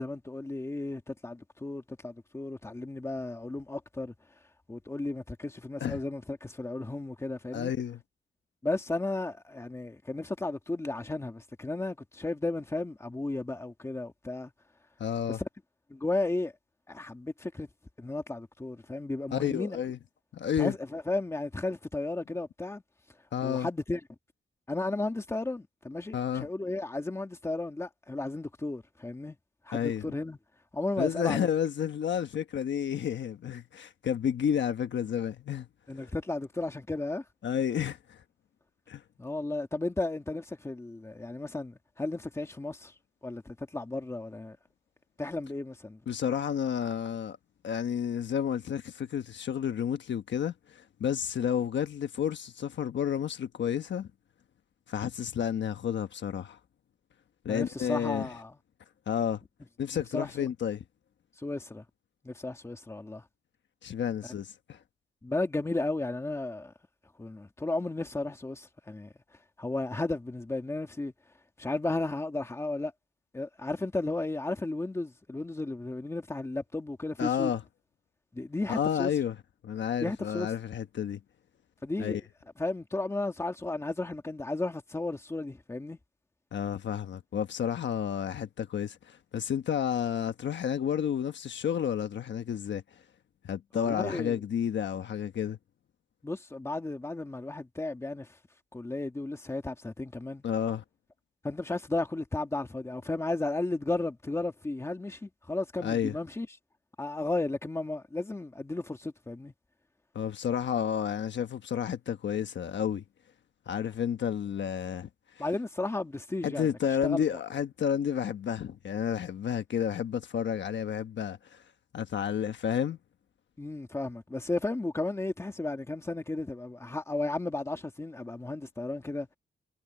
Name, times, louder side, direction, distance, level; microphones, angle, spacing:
voice 1, 0.0-4.1 4.7-7.7 8.6-14.5 15.4-15.5 15.9-16.5 16.9-17.7 18.0-19.8 20.6-22.8 23.4-24.0 24.7-29.4 29.7-30.4 30.7-31.5 35.9-37.2 39.2-42.9 43.2-44.6 45.2-46.0 57.5-58.6 59.9-60.5 61.4-61.8 62.2-63.2 65.2-66.7 67.2-69.1 69.6-71.1 71.6-72.9 73.3-77.5 78.3-79.1 80.0-80.5 81.8-82.2 82.6-86.0 93.7-94.4 96.2-98.3 98.7-100.4 101.4-106.5 107.0-109.5 115.4-116.7 117.0-117.2 123.6-129.3, left 2 dB, 15° left, 1.9 m, -34 dB
voice 2, 7.5-8.0 15.0-15.4 19.3-20.0 20.3-20.7 23.3-23.7 26.1-26.5 29.7-30.1 31.0-35.7 35.9-36.1 37.4-38.2 38.9-39.0 46.1-47.4 47.6-54.1 54.9-56.6 57.4-58.3 59.1-59.4 59.8-60.8 63.8-64.8 77.2-77.6 78.7-79.4 79.6-81.2 82.0-82.2 86.5-92.8 93.4-95.6 100.4-100.8 105.8-106.1 110.1-113.0 113.7-115.1 115.4-115.5 116.4-121.6 121.9-123.0, left 8 dB, 65° left, 1.2 m, -31 dB
wide cardioid pair, 180°, 20 cm